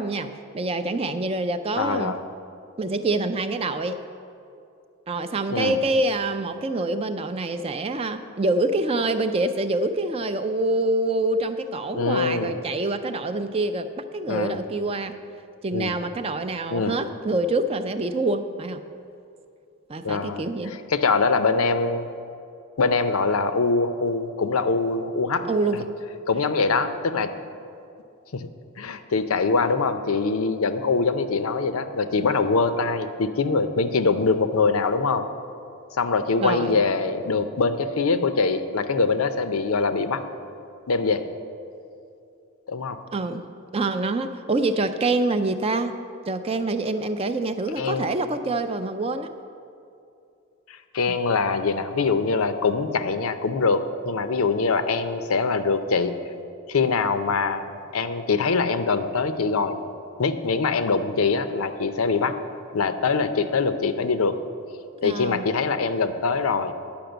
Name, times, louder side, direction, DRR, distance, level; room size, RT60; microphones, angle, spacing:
voice 1, 0.0-2.1 2.8-4.0 5.1-15.2 15.6-18.8 19.9-20.7 25.5-25.8 36.4-36.8 43.1-43.4 43.7-46.0 46.3-49.3 51.1-51.2 65.0-65.4, right 2 dB, 25° right, 9 dB, 0.4 m, -26 dB
voice 2, 1.8-2.2 5.5-5.8 11.9-12.6 14.3-14.6 15.7-16.0 16.7-16.9 20.0-22.1 22.8-25.5 26.3-27.3 28.3-28.5 28.8-35.3 35.9-40.2 40.9-41.2 42.7-43.0 47.8-48.1 50.7-56.1 56.7-59.8 60.2-62.4 62.7-64.4 65.0-66.7, left 4 dB, 75° left, 10 dB, 0.6 m, -23 dB
10.5 x 5.8 x 7.9 m, 2.6 s
head